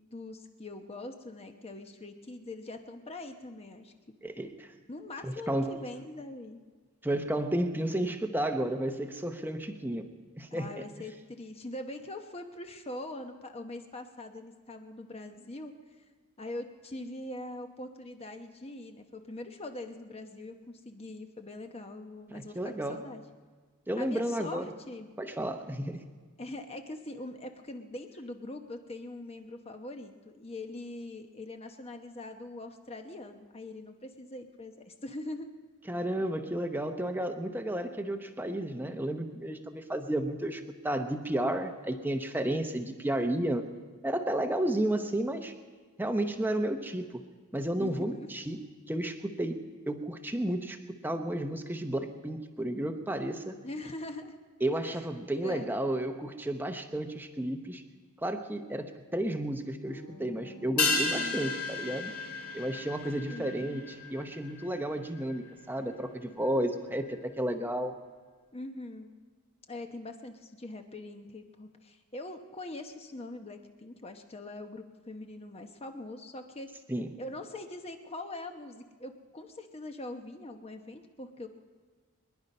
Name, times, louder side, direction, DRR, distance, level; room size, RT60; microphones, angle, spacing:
voice 1, 0.1-3.9 4.9-6.6 10.5-15.7 16.4-23.2 24.0-25.1 26.4-35.5 47.8-48.3 53.6-54.4 54.8-55.8 61.1-61.5 63.3-63.8 68.5-69.1 69.7-76.7 77.2-81.5, left 2 dB, 25° left, 6 dB, 0.9 m, -42 dB
voice 2, 4.2-4.7 5.2-5.8 7.0-10.0 10.4-10.8 22.3-23.1 23.9-24.7 25.2-26.0 35.9-43.6 44.0-45.5 46.0-47.2 47.5-48.6 48.9-50.8 51.0-53.6 54.6-57.8 58.2-62.1 62.5-68.0 76.9-77.1, right 1 dB, 10° right, 6 dB, 0.8 m, -32 dB
Piano, 59.8-67.7, left 1 dB, 75° left, 3.2 m, -52 dB
sound 1, 60.8-65.5 65.8-65.9, left 3 dB, 45° left, 2.9 m, -33 dB
24.0 x 10.5 x 5.4 m, 1.5 s
head